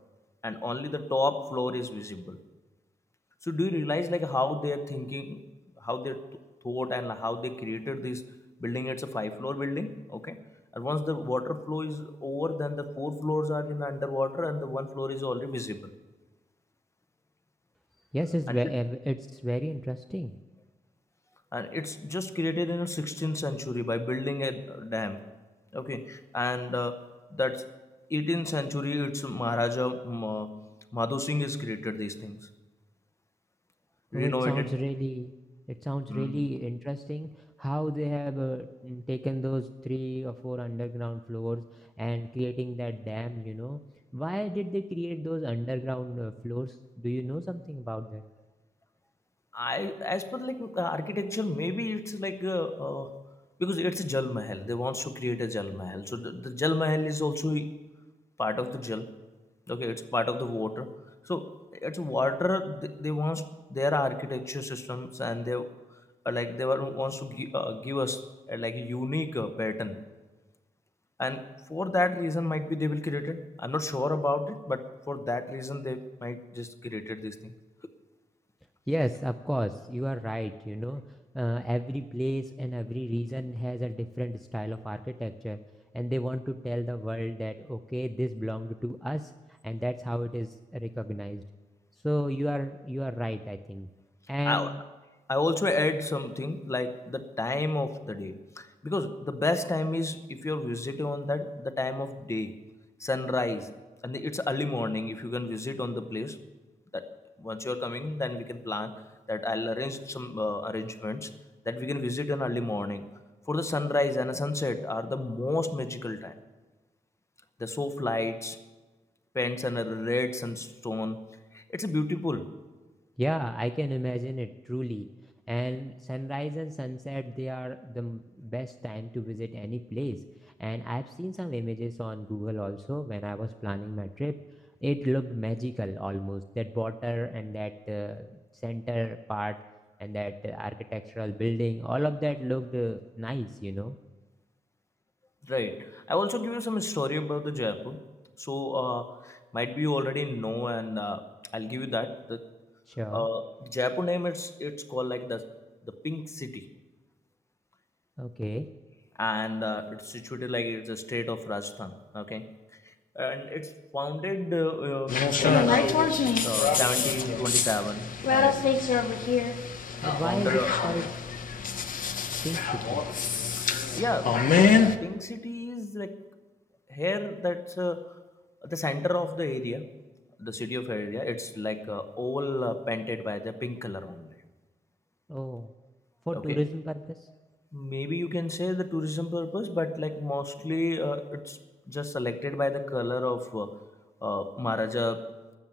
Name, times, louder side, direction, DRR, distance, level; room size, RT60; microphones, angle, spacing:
voice 1, 0.4-2.4 3.4-5.4 5.8-6.2 6.6-8.3 8.6-10.4 10.7-15.8 18.5-18.6 21.5-25.2 25.7-27.0 27.3-27.7 28.1-30.6 30.9-32.5 34.1-34.7 36.1-36.4 49.5-53.1 53.6-57.7 58.4-59.1 59.7-60.9 61.2-65.8 66.2-70.0 71.2-77.5 94.5-94.7 95.3-102.6 103.0-103.7 104.0-106.4 106.9-107.1 107.4-108.9 109.3-111.3 111.6-113.1 113.5-116.3 117.6-118.6 119.3-122.5 145.4-148.0 148.4-152.4 153.1-155.5 155.8-156.7 159.2-162.5 162.8-166.0 166.4-168.6 170.2-170.7 173.6-173.7 173.9-176.2 176.9-178.2 178.6-179.9 180.4-184.3 186.3-186.6 187.7-191.6 191.9-193.7 194.2-195.3, left 2 dB, 20° left, 10 dB, 0.8 m, -31 dB
voice 2, 18.1-20.3 34.1-35.3 35.7-43.8 44.1-48.2 78.9-85.6 85.9-91.4 91.9-93.9 94.3-94.8 123.2-139.6 140.0-144.0 152.9-153.3 158.2-158.7 170.0-171.1 172.4-173.0 185.3-185.7 186.3-187.3, equal, ahead, 8 dB, 0.4 m, -32 dB
sound 1, 165.1-174.9, left 6 dB, 70° left, 0.7 m, -25 dB
13.0 x 7.4 x 9.0 m, 1.2 s
wide cardioid pair, 155°, 14 cm